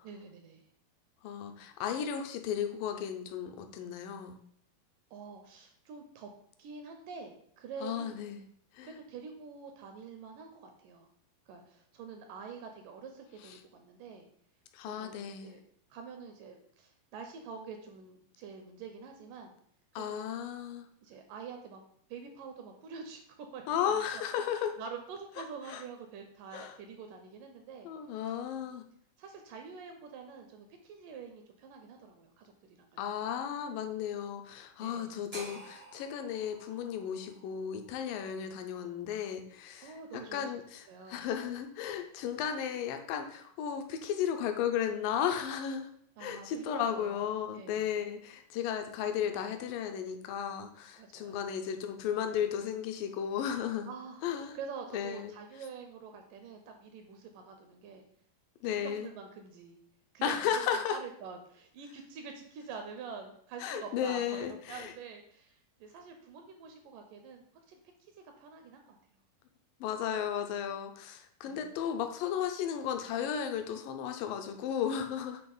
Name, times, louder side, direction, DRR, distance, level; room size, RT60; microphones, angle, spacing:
voice 1, 0.0-0.7 5.1-6.3 6.6-8.2 8.8-11.1 11.5-14.3 14.8-15.6 15.9-19.5 19.9-20.4 21.0-21.8 22.1-27.9 28.6-28.8 29.2-32.9 34.8-35.2 38.4-38.6 39.8-40.5 40.9-41.3 46.2-47.3 47.5-47.9 51.0-51.5 53.9-54.2 54.5-58.0 58.6-59.8 60.1-60.5 60.9-67.8 68.1-69.2 71.4-71.8, right 5 dB, 75° right, 5 dB, 2.1 m, -47 dB
voice 2, 1.2-4.4 7.8-8.4 8.7-9.0 14.7-15.5 20.0-20.9 23.7-24.8 25.7-25.8 26.5-26.7 27.9-28.8 33.0-45.9 46.2-53.9 54.2-54.6 54.9-55.3 58.6-59.1 60.2-61.0 63.6-64.9 69.8-75.4, left 8 dB, 75° left, 6 dB, 2.2 m, -34 dB
sound 1, 35.3-39.4, right 2 dB, 45° right, 0.5 m, -51 dB
7.8 x 2.9 x 5.3 m, 0.66 s
omnidirectional pair, 4.3 m